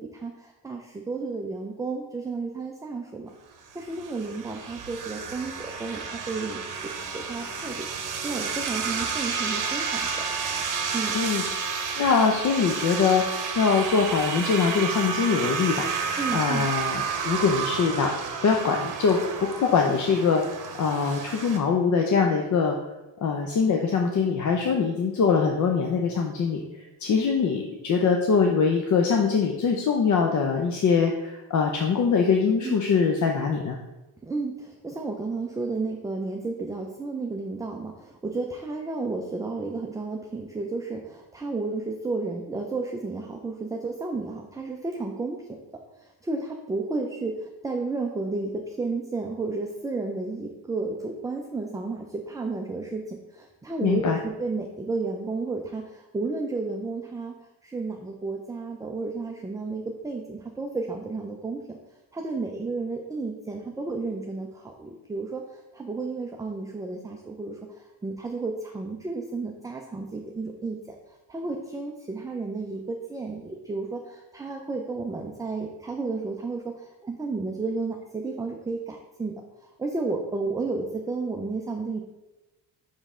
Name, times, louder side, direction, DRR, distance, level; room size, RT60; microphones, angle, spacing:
voice 1, 0.0-3.3 3.7-6.6 7.1-7.9 8.2-10.1 10.9-11.2 16.2-16.7 32.6-32.8 34.2-45.6 46.0-57.3 57.6-61.8 62.1-65.4 65.7-67.6 68.0-71.0 71.3-79.4 79.8-82.0, right 3 dB, 10° right, 1 dB, 0.4 m, -32 dB
sound 1, 3.7-21.6, right 6 dB, 50° right, 1.0 m, -31 dB
voice 2, 12.0-13.2 13.6-15.9 16.3-18.1 18.4-20.4 20.8-22.7 23.2-33.8 53.8-54.2, left 5 dB, 45° left, 2 dB, 0.6 m, -23 dB
5.6 x 5.1 x 3.7 m, 1.0 s
cardioid pair, 130°, 41 cm